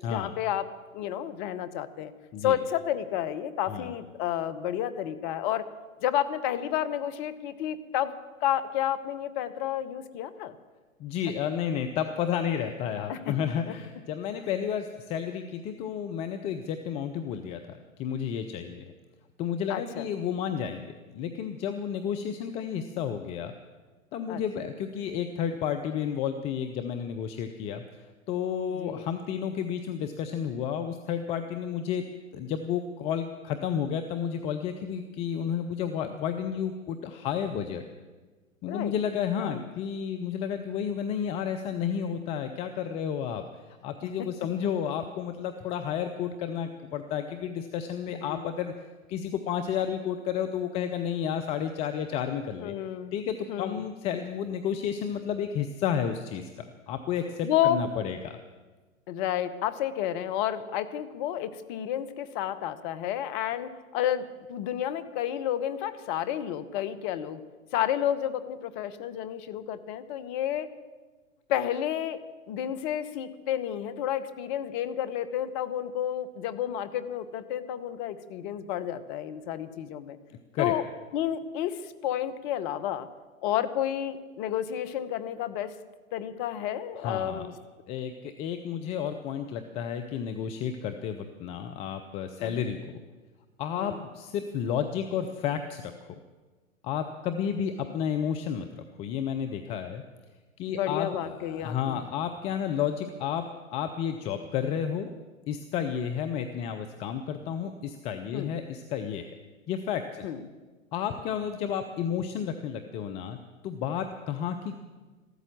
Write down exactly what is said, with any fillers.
जहाँ हाँ। पे आप यू नो रहना चाहते हैं। सो so, अच्छा तरीका है ये, काफ़ी हाँ। बढ़िया तरीका है। और जब आपने पहली बार नेगोशिएट की थी तब का क्या आपने ये पैंतरा यूज़ किया था? जी अ, नहीं, नहीं तब पता नहीं रहता है आप। जब मैंने पहली बार सैलरी की थी तो मैंने तो एग्ज़ैक्ट अमाउंट ही बोल दिया था कि मुझे ये चाहिए। तो मुझे लगा अच्छा। कि वो मान जाएँगे। लेकिन जब वो नेगोशिएशन का ही हिस्सा हो गया तब मुझे अच्छा। क्योंकि एक थर्ड पार्टी भी इन्वॉल्व थी एक जब मैंने नेगोशिएट किया, तो हम तीनों के बीच में डिस्कशन हुआ। उस थर्ड पार्टी ने मुझे जब वो कॉल ख़त्म हो गया तब मुझे कॉल किया कि कि उन्होंने पूछा why didn't you put higher budget? मतलब मुझे राइट लगा हाँ कि मुझे लगा कि वही होगा, नहीं यार ऐसा नहीं होता है, क्या कर रहे हो आप? आप चीज़ों को समझो, आपको मतलब थोड़ा हायर कोट करना पड़ता है क्योंकि डिस्कशन में आप अगर किसी को पाँच हज़ार भी कोट कर रहे हो तो वो कहेगा नहीं यार साढ़े चार या चार में कर ले। ठीक है, तो कम सैलरी वो नेगोशिएशन मतलब एक हिस्सा है उस चीज़ का, आपको एक्सेप्ट वो करना पड़ेगा। राइट आप सही कह रहे हैं। और आई थिंक वो एक्सपीरियंस के साथ आता है। एंड दुनिया में कई लोग, इनफैक्ट सारे ही लोग, कई क्या लोग, सारे लोग जब अपनी प्रोफेशनल जर्नी शुरू करते हैं तो ये पहले दिन से सीखते नहीं हैं, थोड़ा एक्सपीरियंस गेन कर लेते हैं, तब उनको जब वो मार्केट में उतरते हैं तब उनका एक्सपीरियंस बढ़ जाता है इन सारी चीज़ों में। तो करेक्ट। इन इस पॉइंट के अलावा और कोई नेगोशिएशन करने का बेस्ट तरीका है? अम, हाँ, एक एक मुझे और पॉइंट लगता है कि नेगोशिएट करते वक़्त ना आप सैलरी को, आप सिर्फ़ लॉजिक और फैक्ट्स रखो। आप कभी भी अपना इमोशन मत रखो, ये मैंने देखा है कि बढ़िया आप बात कही आपने। हाँ, आप क्या है ना लॉजिक आप आप ये जॉब कर रहे हो, इसका ये है, मैं इतने आवर्स काम करता हूँ, इसका ये है, हम्म इसका ये है, ये फैक्ट्स हैं। हम्म आप क्या होता है जब आप इमोशन रखने लगते हो ना, तो बात कहाँ की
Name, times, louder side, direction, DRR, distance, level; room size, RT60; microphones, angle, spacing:
voice 1, 0.1-0.7 0.9-2.1 2.4-5.6 6.0-8.1 8.4-10.5 13.1-13.3 13.7-13.8 19.7-20.1 24.3-24.4 28.7-29.0 38.7-38.9 39.4-39.6 48.1-48.5 52.6-53.1 53.5-53.8 57.4-57.8 59.1-67.4 67.7-70.7 71.5-72.2 72.5-80.2 80.6-80.8 81.1-83.1 83.4-85.7 86.1-87.5 92.4-92.6 93.8-94.0 100.7-102.0 108.3-108.6 110.2-110.4, left 11 dB, 35° left, 13 dB, 1.0 m, -31 dB
voice 2, 11.0-18.9 19.4-23.6 24.1-32.0 32.3-37.8 38.6-48.7 49.1-52.7 53.1-58.4 80.5-80.7 87.0-87.5 87.9-93.0 93.6-96.2 96.8-100.0 100.6-103.5 103.7-105.1 105.5-109.3 109.7-110.3 110.9-113.4 113.6-114.8, left 8 dB, 15° left, 7 dB, 0.4 m, -31 dB
14.5 x 13.0 x 7.5 m, 1.3 s
hypercardioid pair, 115°, 40 cm